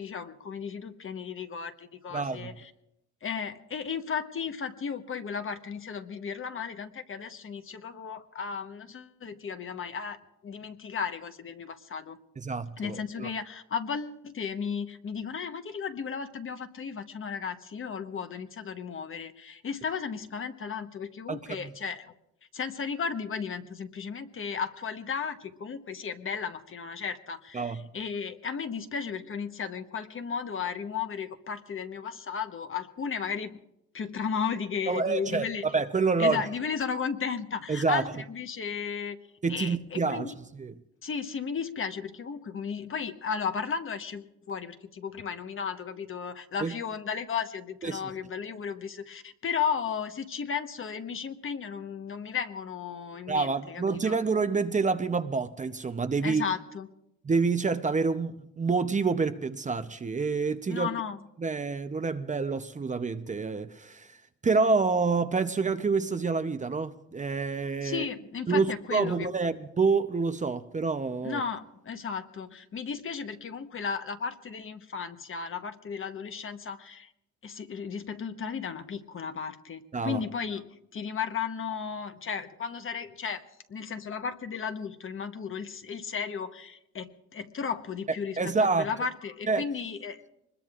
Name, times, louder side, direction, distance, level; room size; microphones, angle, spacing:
voice 1, 0.0-2.7 3.2-10.2 10.4-12.2 12.8-22.1 22.5-33.6 33.9-35.6 36.2-39.2 39.5-40.3 41.0-54.2 56.2-56.9 60.7-61.2 67.8-69.3 71.2-77.1 77.4-80.6 80.9-83.4 83.7-90.2, left 6 dB, 45° left, 1.1 m, -34 dB
voice 2, 2.1-2.5 12.4-13.3 21.3-21.4 27.5-27.8 34.9-36.4 37.7-38.0 39.4-40.3 40.6-40.7 46.6-46.7 47.8-48.0 53.3-56.4 57.2-60.9 61.4-64.2 64.4-68.1 68.5-71.4 79.9-80.2 88.4-88.9 89.5-89.7, right 4 dB, 25° right, 0.7 m, -27 dB
24.0 x 21.0 x 2.5 m
cardioid pair, 90°, 30 cm